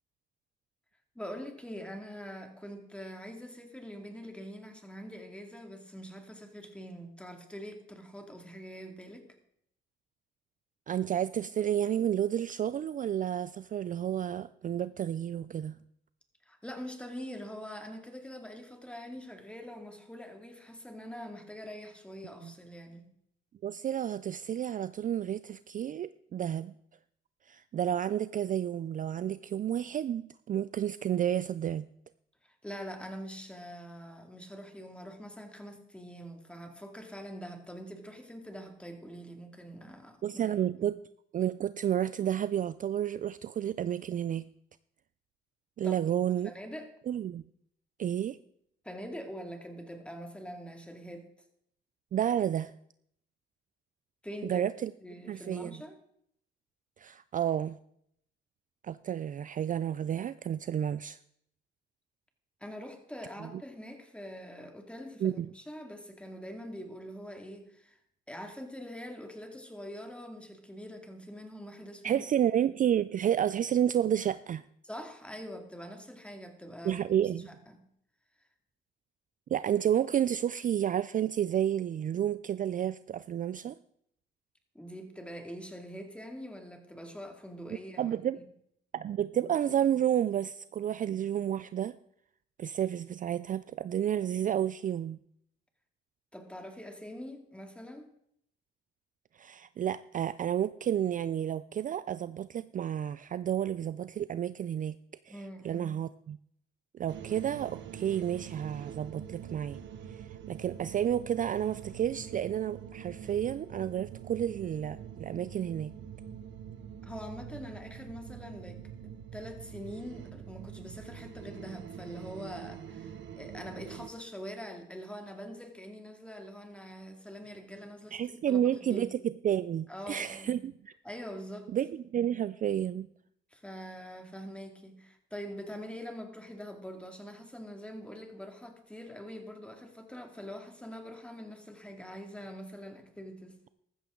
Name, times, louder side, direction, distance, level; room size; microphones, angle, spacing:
voice 1, 1.2-9.3 16.4-23.1 32.4-41.0 45.8-46.0 46.3-46.9 48.8-51.3 54.2-54.6 55.0-56.0 62.6-68.0 68.3-72.2 74.8-77.0 77.5-77.8 84.7-88.4 96.3-98.1 105.3-105.9 117.0-129.1 129.9-130.6 131.0-131.7 133.5-143.6, equal, 5° left, 2.3 m, -44 dB
voice 2, 10.9-15.8 22.4-22.5 23.6-26.7 27.5-31.9 40.2-41.0 41.3-44.5 45.8-46.5 47.1-47.4 48.0-48.4 52.1-52.7 54.4-54.9 55.3-55.8 57.0-57.8 58.8-61.2 63.4-63.6 65.2-65.5 72.0-74.6 76.8-77.5 79.5-83.8 88.0-88.4 88.9-92.0 92.6-95.2 99.4-105.0 105.3-106.4 106.9-109.8 110.1-115.9 128.1-130.9 131.7-133.1, right 10 dB, 40° right, 0.4 m, -31 dB
sound 1, 107.1-124.1, right 8 dB, 70° right, 1.1 m, -45 dB
14.5 x 13.0 x 3.8 m
cardioid pair, 90°, 20 cm